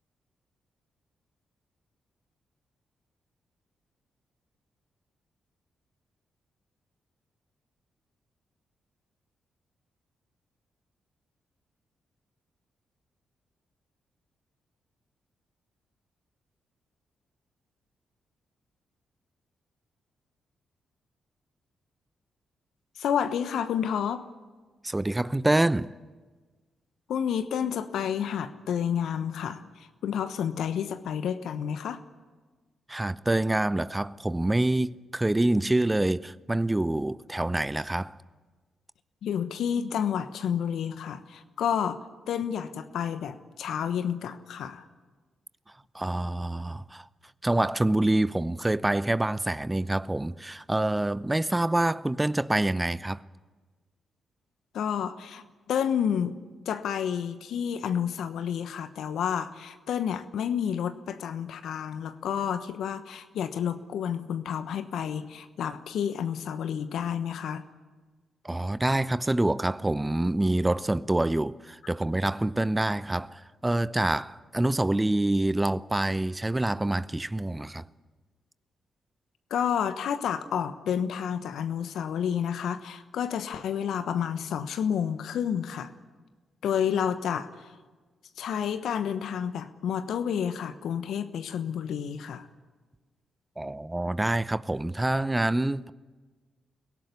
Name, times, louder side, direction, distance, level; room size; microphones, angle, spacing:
voice 1, 23.0-24.3 27.1-32.0 39.2-42.0 42.3-44.8 54.7-56.4 56.6-67.6 79.5-85.9 86.6-87.5 88.4-92.5, left 8 dB, 70° left, 1.1 m, -30 dB
voice 2, 24.8-25.9 32.9-38.1 45.9-47.1 47.4-53.2 68.4-77.9 93.6-95.9, right 1 dB, 15° right, 0.7 m, -26 dB
23.5 x 17.5 x 9.7 m
hypercardioid pair, 40°, 0 cm